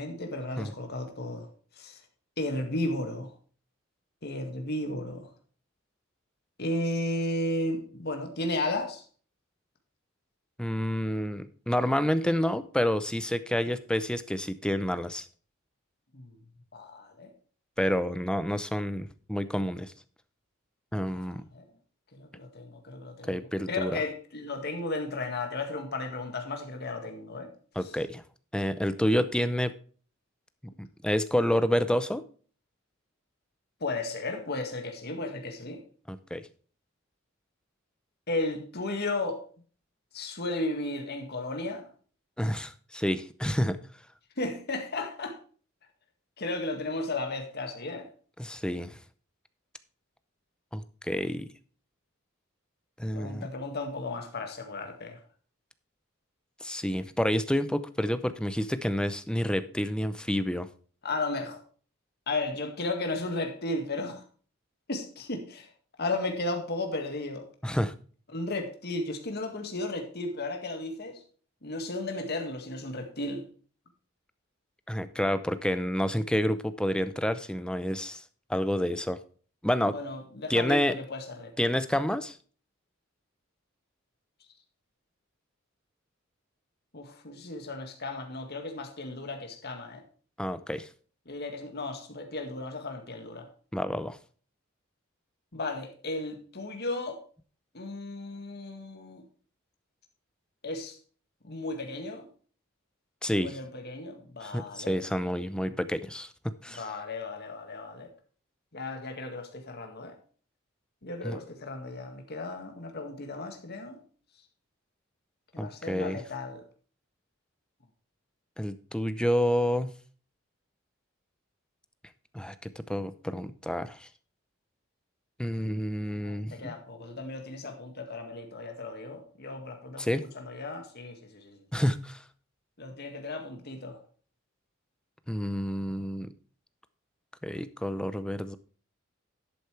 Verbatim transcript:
pero me lo has Mm. descolocado todo. Herbívoro. Herbívoro. Eh, bueno, ¿tiene alas? Mm, normalmente no, pero sí sé que hay especies que sí tienen alas, Vale, pero no, no son muy comunes. Um, vale. Creo que lo tengo, creo que lo ok, tengo. Creo pintura. que lo tengo dentro de nada. Te voy a hacer un par de preguntas más y creo que ya lo tengo, ¿eh? Ok. Eh, ¿el tuyo tiene, es color verdoso? Puede ser, puede ser que sí, puede ser que sí. Ok. ¿El tuyo suele vivir en colonia? Sí. Creo que lo tenemos a la vez casi, ¿eh? Sí. Ok. Pregunta, Eh, pregunta un poco más para asegurarte. sí, por ahí estoy un poco perdido porque me dijiste que no es ni reptil ni anfibio. A lo mejor. A ver, yo creo que no es un reptil, pero es que ahora me queda un poco perdido. Un reptil, yo es que no lo considero reptil, pero ahora que lo dices, no sé dónde meterlo si no es un reptil. Ajá, claro, porque no sé en qué grupo podría entrar si no es algo de eso. Bueno, Bueno, déjame decirte que ¿tiene, puede ser ¿tiene reptil. escamas? Uf, no sé si son escamas, no, creo que es más piel dura que escama, ¿eh? Ah, ok. Yo diría que es, no, es piel dura, vamos a dejarlo en piel dura. Va, va, va. Vale, el tuyo mm, es muy pequeño, Sí, muy pequeño, sí, vale, son muy, muy pequeños. vale, vale, vale, vale. Ya, ya creo que lo estoy cerrando, ¿eh? Yo creo que lo estoy cerrando ya. Me queda una preguntita más, creo, que va a Ok. ser la letal. El tuyo. Ay, ¿qué te puedo preguntar? Mm, Te queda poco, tú también lo tienes a punto de caramelito, ya te lo digo. Yo con las preguntas que estoy ¿sí? escuchando ya, sí, sí, sí, sí, sí, sí. Lo tienes que tener a puntito. Mm, ok, color verde.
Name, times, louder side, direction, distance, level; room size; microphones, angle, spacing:
voice 1, 0.0-1.5 1.8-2.0 2.4-3.3 4.2-5.3 6.6-9.0 16.1-16.4 16.7-17.3 21.1-21.2 21.5-21.6 22.1-23.4 23.7-27.5 33.8-35.8 38.3-39.4 40.1-41.9 44.4-45.4 46.4-48.1 53.1-55.2 61.0-61.6 62.3-64.2 64.9-65.7 66.0-67.5 68.3-71.2 71.6-73.5 79.9-81.5 86.9-90.0 91.3-93.5 95.5-97.2 97.7-99.2 100.6-101.0 101.4-102.3 103.4-105.0 105.6-105.8 106.8-108.1 108.7-110.2 111.0-114.0 115.5-116.6 126.2-130.0 130.3-131.6 132.8-134.0, left 2 dB, 50° left, 1.9 m, -34 dB
voice 2, 10.6-15.3 17.8-19.9 20.9-21.4 23.3-24.0 27.8-28.2 28.5-29.7 30.8-32.2 36.1-36.5 42.4-43.8 48.4-49.0 50.7-51.5 53.0-53.4 56.6-60.7 67.6-67.9 74.9-78.2 78.5-79.2 79.6-80.0 80.5-80.9 81.6-82.4 90.4-90.9 93.7-94.2 103.2-103.5 104.4-106.8 111.2-111.4 115.6-116.2 118.6-119.9 122.3-124.1 125.4-126.7 130.0-130.3 131.7-132.2 135.3-136.3 137.4-138.6, equal, 5° left, 0.6 m, -29 dB
11.5 x 8.3 x 3.3 m
head